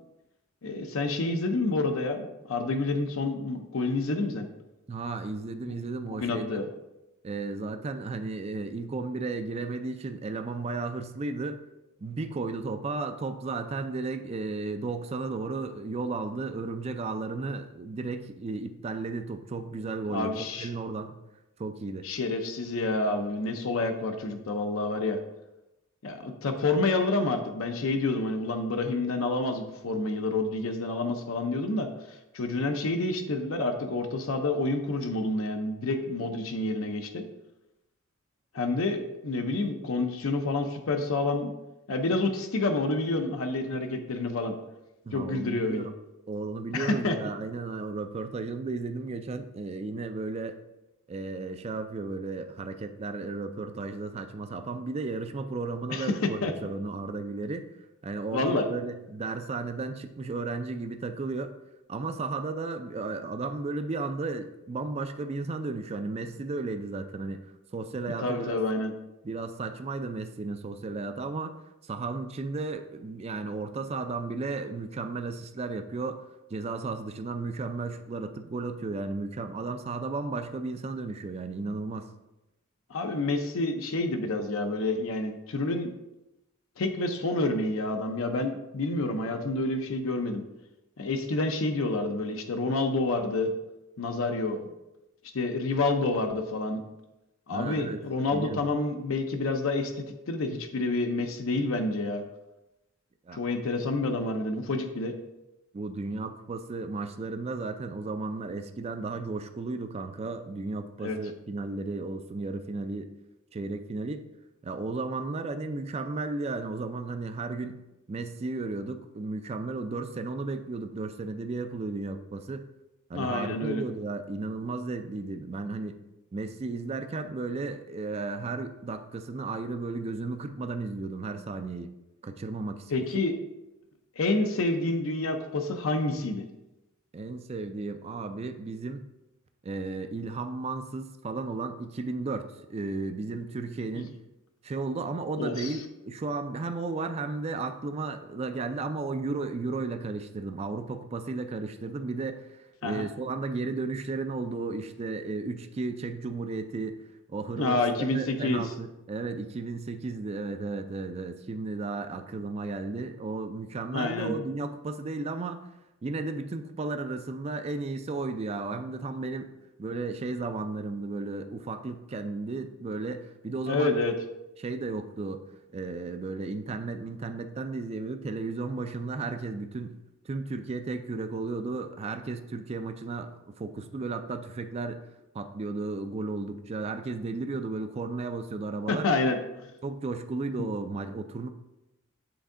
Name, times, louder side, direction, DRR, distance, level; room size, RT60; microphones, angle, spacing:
voice 1, 0.6-4.5 5.7-5.8 6.1-6.7 20.1-20.7 22.0-25.2 26.0-31.9 32.3-37.2 38.5-41.5 41.9-44.6 45.1-45.9 46.7-47.1 55.9-56.5 58.3-58.7 68.2-68.9 82.9-85.9 86.8-90.4 91.0-93.5 94.0-94.6 95.3-96.8 97.5-102.2 103.3-105.2 111.0-111.2 123.1-123.8 132.9-133.3 134.2-136.4 143.9-144.0 145.4-145.8 152.8-153.1 157.6-158.6 163.9-164.4 173.7-174.1 188.9-189.4, left 2 dB, 70° left, 5 dB, 0.6 m, -28 dB
voice 2, 4.9-6.6 7.2-11.6 12.0-20.3 20.6-21.2 21.6-22.1 45.0-45.9 46.3-50.6 51.1-57.7 58.0-61.5 61.9-67.5 67.7-68.6 69.2-71.6 71.8-76.2 76.5-82.1 97.5-98.0 98.3-98.6 103.3-103.4 105.7-113.1 113.5-114.2 114.6-117.8 118.1-122.6 123.1-125.9 126.3-131.9 132.2-132.9 137.1-139.0 139.6-144.2 144.6-157.0 157.3-165.7 166.0-169.5 169.8-174.0 174.6-175.4 175.7-180.0 180.3-185.0 185.3-189.1 189.8-191.5, right 3 dB, 30° right, 8 dB, 0.3 m, -34 dB
7.8 x 3.5 x 3.7 m, 0.96 s
head